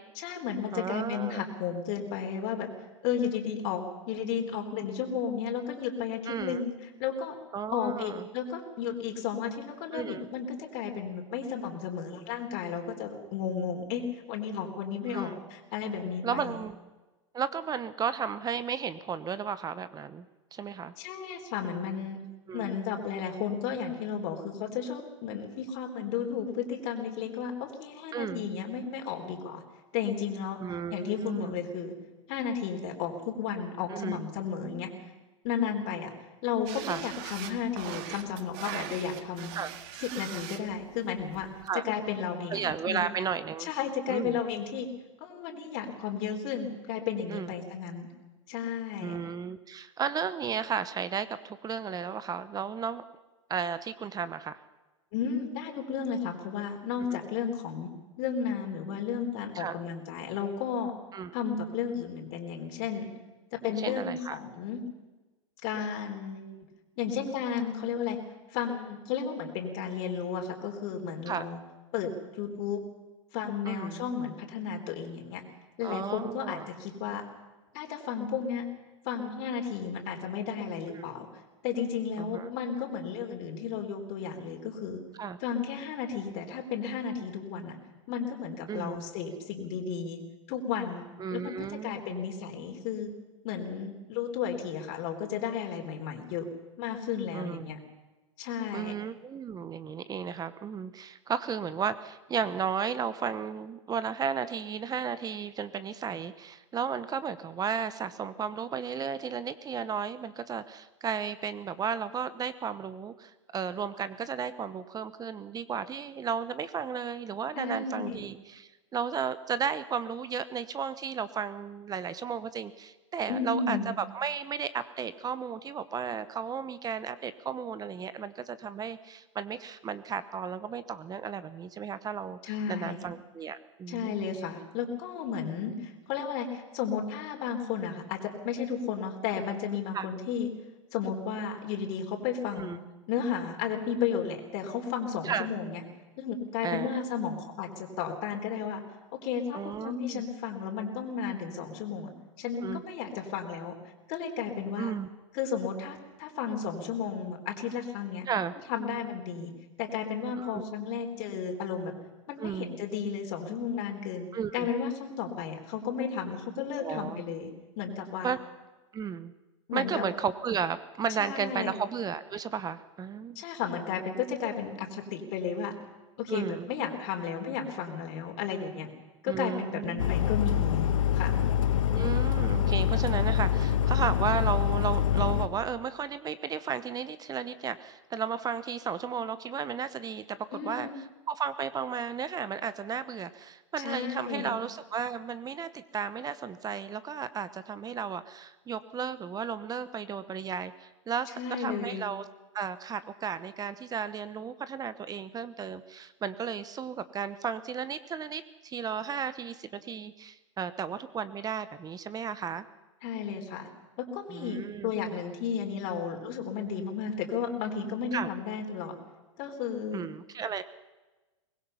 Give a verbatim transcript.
ใช่ เหมือนมันอจะกลายเป็นหักา โหมเกินไปว่าแบบ เออ อยู่ดี ๆ ออก อยู่ดี ๆ ออก หนึ่ง ชั่วโมง เงี้ย แล้วก็หยุดไปอาทอิืตย์หนึ่ง ม แล้วก็อ๋อ ออกอีก แล้วก็หยุดอีก สอง อาทิตย์ แล้วก็เรอิ่ืมอีก ม มันก็จะกลายเป็นแบบไม่สม่ำเสมอ แล้วร่างกายเราก็จะงง ๆ เอ๊ะ วันนี้ออก วันนี้ไม่ออก อืม อะไรแบบนี้ไป แล้วมัน แล้วก็มันก็ทำให้ไม่เห็นผลด้วยหรือเปล่าคะ แบบนั้น ใช่ไหมคะ? ใช่ค่ะ เหมือนมัน อืเหมือนกับหลม าย ๆ คนก็อย่างที่เราบอก คือเขาจะชอบเหมือนมีความเหมือนดูถูกพฤติกรรมเล็ก ๆ ว่า โอเค ห้า นาที อืม อย่างเงี้ย ไม่ ไม่ออกดีกว่า แต่จริง ๆ แล้วอือย่างที่คุณบอกม เลย คือ ห้า นาที แต่ออกทุกวัน ออกสม่อืม ำเสมอ อย่างเงี้ย นาน ๆ ไปอะ เราก็คไม่่ะ อยากทำ ห้า นาทีซ้ำ ๆ หรอก เราอาจจะอยากทค่ะ ำ สิบ นาทีก็ได้ คือหมายถึงว่าค่จะ ะกลายเป็นเราเองอขยะายทเวี่ ลาไปหน่อยหนึ่ง ใช่ จะกลายเป็นอืม เราเองที่ เออ วันนี้อยากทำเยอะขึ้น กลายเป็นอย่างงี้ไปอืม เสียงั้น ใช่ อืม อา เรื่องนี้อะค่ะ ใช้ได้กับทุกเรื่องเลยหรือเปล่าคะ? แล้วนอก อ่า ที่คุณทำอะค่ะ? อืม ได้ทุกเรื่องเลยค่ะ เพราะว่านออืม กจากเรื่องของ เรื่องงาน หรือว่าเรื่องการอคอก่ะ กำลังกาย เราก็อืม ทำกับเรื่องอื่นเหมือนกัน อย่างเช่น จะเอปย็่างเชน่นเรือ่องขออะไรคะ? ง การ อย่างเช่น การ เขาเรียกว่าอะไร ฟัง เขาเรียกว่าเหมือนเป็นการเรียนรู้อะค่ะ ก็คือเหมือนคเร่าะ เปิดยูทูบฟังแนวชอืม ่องเหมือนพัฒนาตัวเอง อย่างเงี้ย หอ๋ลาย ๆ คนก็อาจอ จะคิดว่า ถ้าจะฟังพวกเนี้ย ฟัง ห้า นาที มันอาจจะไม่ได้อะไรหรือเปล่า แต่จริง ๆ แลอื้อวฮึ มันก็เหมือนเรื่องอื่น ๆ ที่เรายกตัวอย่างเลย ก็คือค่ะ ฟังแค่ ห้า นาที แต่ถ้าเป็น ห้า นาทีทุกวันน่ะ มันก็เหมือนกับเราอืม เสพสิ่งดี ๆ ทุกวัน อืแล้วมันก็จะกลายเป็นม นิสัย คือเหมือนรู้ตัวอีกทีอะค่ะ เราก็จะได้อะไรใหม่ ๆ เยอะมากขึ้นแล้อืว อย่างเงี้ม ย ใช่ อืม อย่างงี้นี่เองนะคะ อืม ก็คือเหมือนว่า อย่างน้อยเราฟังวันละ ห้า นาที ห้า นาทีจนเป็นนิสัย แล้วมันก็เหมือนกับว่าสะสมความรู้ไปเรื่อย ๆ ทีละนิดทีละน้อย มันก็จะกลายเป็นแบบว่าเราก็ได้ความรู้ เอ่อ รวมกันก็จะได้ความรู้เพิ่มขึ้น ดีกว่าที่เราจะไม่ฟังเลย หรือว่านาน ๆ ฟังที ใช่ เราจะ จะได้ความรู้เยอะในช่วงที่เราฟังหลาย ๆ ชั่วโมงก็จริง แต่อืเราอาจจะแบบม ไม่ ไม่ได้อัปเดตข้อมูลที่แบบว่าเขามีการอัปเดตข้อมูล อะไรอย่างเงี้ย มันก็จะทำให้มันไม่ ข มันขาดตอน แล้วก็ไม่ต่อเนื่อง อะไรแบบนี้ ใช่ไหมคะ ถ้าเราใช่ นาน ๆ ฟังทีอะ? อืใช่เลยม ค่ะ แล้วก็เหมือน เขาเรียกว่าอะไร สมมุติถ้าบางคนอะค่ะ อาจจะไม่ใช่ทุกคนเนาะ แต่มันจะมีบางค่คะ นที่สมมุติว่า อยู่ดี ๆ เขาไปฟังอืม เนื้อหา อาจจะมีประโยชน์แหละ แต่เขาฟัง สอง ค่ชั่วะ โมง เงี้ย อืม กลายเป็นว่า อา สมองเขาอาจจะต่อต้านก็ได้ว่า โอเค ถ้าอืทุกครั้งที่ฉัม นฟังแล้วมันต้องนานถึง สอง ชั่วโมงอะ ฉันก็อือ ไม่อยากจะฟังแล้ว ก็เลยกลายเป็นวอ่า ืม คือสมมุติถ้า ถ้าฟัง สอง ชั่วโมงแบบอาทิตย์ละครั้ง เงี้ย ค่ะ ถ้าทำได้มันดี แต่กลายเป็นว่าอืม พอครั้งแรกเจออารมณ์แบบมันไม่เห็นอืม จะดีเลย สอง ชั่วโมงนานเกิน กลายเปอืม ็นว่าครั้งต่อไปอะเขาก็ไม่ทำ แล้วเขาก็เลิกทอ๋ำไปอ เลย เหมือนกับว่า มัน อืม เหมมัือนกนก็เหับ มือนเขาเบื่อ มันใชนานเกินไปแล้วเขา่ เบื่อด้วยใช่เปล่าคะ? อา ใช่ค่ะ เหมือนกลายเป็น ก็จะกลายเป็นอคติไปเลยว่า โอเค แบบอืม ไม่อยากทำแล้ว ไม่อยากฟังแล้ว อะไรอย่างเงี้ย ก็กลายเป็นแบบนั้นไปก็มีค่ะ อืม โอเค เพราะฉะนั้นน่ะค่ะ ถ้าหากว่าเรา เรา เราแบบว่า เออ ไม่ค่อยได้ ไม่ ไม่ได้ฟังทีละนิด ทีละนิดเนี่ย แต่เรามาฟังที สอง ชั่วโมง เราคิดว่ามันน่าจะดี แต่ปราอืกฏว่าม พอฟังไปฟังมาเนื้อหามันอาจจะน่าเบื่อ มัในชเลยทำให้เรา่ รู้สึกว่ามันไม่น่าติดตาม ไม่น่าสนใจ แล้วก็อาจจะทำให้เราอะยกเลิก หรือว่าล้มเลิกไปโดยปริยาย แล้ว ใชท ่ก็ทเลำให้เรา ย อ่า ขาดโอกาสในการที่จะเรียนรู้พัฒนาตัวเองเพิ่มเติม มันก็เลยสู้กับการฟังทีละนิด ทีละนิด ทีละ ห้า นาที สิบ นาที เอ่อ แต่ว่าทุกวันไม่ได้ แบบนี้ใช่ไหมอะคะ? ใช่เลยค่ะ แล้วก็อืมีอีกตัวม อย่างหนึ่งที่อันนี้เรารู้สึกว่ามันดีมาก ๆ แต่ก็บางทีก็ไม่ไคด้่ทะ ำได้ตลอด ก็คือ อืม คืออะไร?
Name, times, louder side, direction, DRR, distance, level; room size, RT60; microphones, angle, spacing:
voice 1, 0.2-2.7 3.0-6.7 7.0-7.3 7.7-14.0 14.3-16.6 21.0-22.2 22.5-29.6 29.9-30.6 30.9-31.9 32.3-34.9 35.4-36.1 36.4-39.5 40.0-41.5 41.8-43.0 43.6-44.9 45.2-48.1 48.5-49.2 55.1-57.9 58.2-60.9 61.3-63.1 63.5-64.8 65.6-66.6 67.0-68.2 68.5-71.6 71.9-72.1 72.3-72.8 73.3-75.4 75.8-77.3 77.7-78.7 79.0-81.3 81.6-85.0 85.4-87.8 88.1-90.2 90.5-93.1 93.4-96.4 96.8-97.8 98.4-98.9 117.5-118.2 123.3-123.9 132.4-133.1 133.9-140.5 140.9-142.8 143.1-145.8 146.2-148.8 149.2-152.1 152.4-153.7 154.1-154.9 155.3-158.3 158.7-159.5 159.8-161.9 162.3-164.3 164.5-168.3 169.7-170.1 171.2-171.8 173.4-175.7 176.2-178.9 179.2-181.4 190.5-191.0 193.8-194.6 201.3-202.0 213.0-213.7 214.1-218.9 219.4-220.0, left 7 dB, 55° left, 2 dB, 3.7 m, -33 dB
voice 2, 0.7-1.4 6.3-6.6 7.5-8.2 9.9-10.3 15.1-15.4 16.2-16.8 17.3-20.2 20.5-20.9 22.5-22.7 28.1-28.4 30.6-31.6 33.9-34.2 36.8-37.1 39.5-39.7 41.6-41.8 42.5-43.7 44.1-44.4 47.3-47.5 49.0-53.0 53.5-54.6 57.1-57.2 59.5-59.8 61.1-61.3 63.8-64.4 71.3-71.5 73.6-74.0 75.8-76.6 80.9-81.2 82.2-82.5 85.2-85.4 88.7-89.0 91.2-92.2 97.3-97.7 98.7-132.4 132.7-134.3 139.9-140.1 142.6-142.8 145.2-145.5 146.6-147.0 149.5-150.2 152.6-152.8 154.8-155.1 158.3-158.5 160.4-160.6 162.4-162.7 164.3-164.7 166.8-167.2 168.2-168.4 168.9-169.3 169.7-173.4 176.3-176.7 179.3-180.0 181.9-190.9 191.3-202.2 202.5-212.6 214.3-214.9 218.1-218.3 219.9-220.6, right 7 dB, 25° right, 15 dB, 1.0 m, -34 dB
sound 1, 36.7-41.7, right 11 dB, 55° right, 1.9 m, -41 dB
sound 2, 180.0-185.5, left 10 dB, 90° left, 1.7 m, -25 dB
23.0 x 20.0 x 5.6 m, 1.1 s
hypercardioid pair, 115°, 17 cm